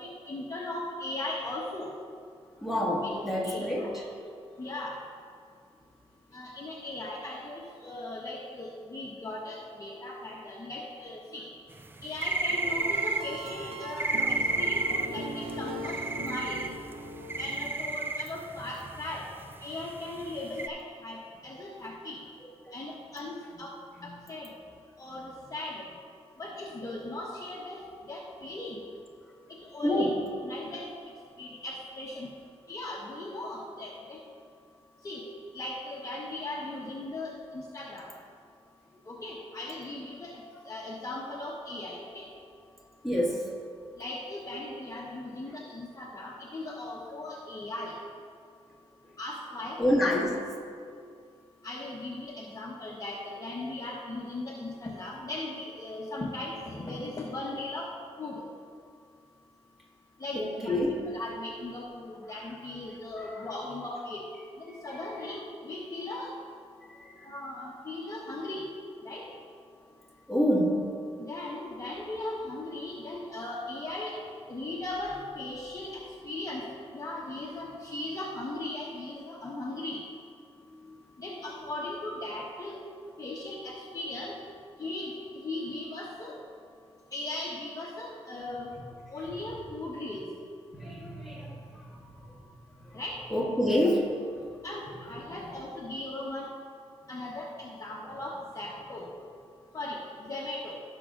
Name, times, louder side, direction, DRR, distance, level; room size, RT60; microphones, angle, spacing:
voice 1, 0.0-1.9 3.0-4.1 4.6-4.9 6.3-11.4 12.0-16.7 17.4-19.3 19.6-22.2 22.7-23.8 24.0-24.5 25.0-25.8 26.4-27.8 28.1-28.8 29.7-30.1 30.4-30.8 31.4-32.3 32.7-34.2 35.0-35.2 35.5-38.1 39.1-42.3 44.0-47.9 49.2-49.8 51.6-57.9 58.2-58.4 60.2-64.2 64.6-66.3 67.2-68.6 69.0-69.2 71.2-74.1 74.5-76.6 76.9-80.0 81.2-82.8 83.2-84.3 84.8-86.4 87.1-88.7 89.1-90.3 92.9-93.2 94.6-96.5 97.1-99.1 99.7-100.8, left 2 dB, 30° left, -3 dB, 1.0 m, -38 dB
voice 2, 2.6-3.9 22.7-22.8 29.8-30.2 43.0-43.5 49.8-50.3 60.3-61.0 67.0-67.1 70.3-70.8 90.7-91.8 93.3-94.1, left 1 dB, ahead, -4 dB, 1.7 m, -27 dB
sound 1, 11.8-20.7, right 3 dB, 20° right, 0.3 m, -31 dB
sound 2, 12.5-17.7, right 1 dB, 65° right, 0.8 m, -39 dB
16.5 x 6.1 x 2.5 m, 2.3 s
wide cardioid pair, 145°, 11 cm